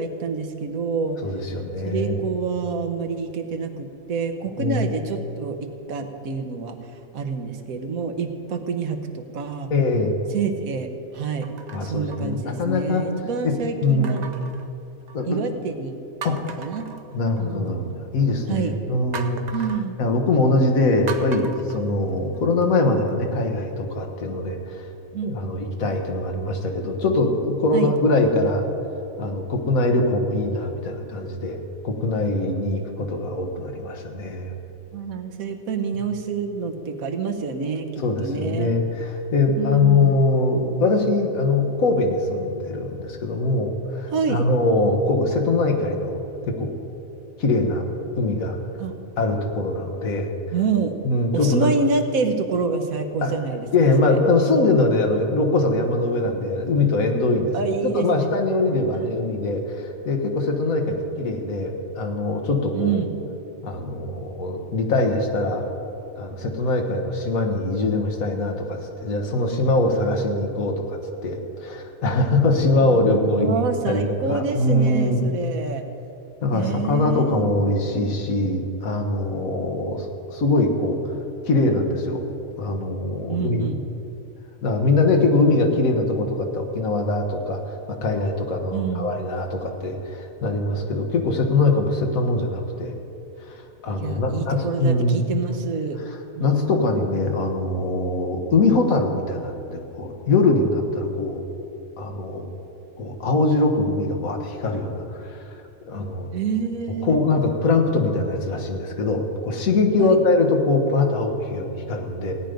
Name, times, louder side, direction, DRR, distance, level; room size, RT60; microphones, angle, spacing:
voice 1, 0.0-1.2 1.8-6.8 7.1-9.7 10.3-11.5 11.8-14.2 15.3-16.0 16.6-16.9 17.4-17.8 18.5-18.7 19.5-20.0 25.1-25.3 27.7-27.9 34.9-38.7 39.6-40.2 44.1-44.5 48.8-48.9 50.5-51.0 51.3-53.7 54.0-54.2 57.5-58.3 58.9-59.1 62.7-63.1 72.5-75.8 76.5-77.5 83.3-83.8 88.7-89.1 94.0-96.0 96.4-96.9 106.3-107.2 110.0-110.2, right 5 dB, 85° right, 6 dB, 1.4 m, -27 dB
voice 2, 1.2-2.2 4.4-4.9 9.7-10.3 11.7-13.1 13.4-13.6 13.8-14.3 15.1-15.4 16.2-16.4 17.1-19.6 20.0-24.9 25.2-28.6 29.2-34.6 35.9-36.0 38.0-46.2 46.4-46.7 47.4-47.8 48.2-48.6 49.2-50.3 51.0-51.8 53.2-53.3 53.7-63.0 63.6-65.7 66.2-71.0 71.2-75.2 76.4-81.1 81.5-82.2 82.6-83.6 84.6-92.9 93.4-95.2 96.1-101.4 102.0-102.5 103.0-105.6 105.9-106.3 107.0-112.3, left 2 dB, 75° left, 3 dB, 1.7 m, -22 dB
sound 1, 8.5-9.0 9.7-9.8 11.4-12.9 14.0-15.4 15.8-15.9 16.2-17.7 19.1-19.9 21.1-22.6 23.1-23.2, right 5 dB, 50° right, 0.5 m, -39 dB
16.5 x 9.2 x 5.1 m, 2.8 s
omnidirectional pair, 1.5 m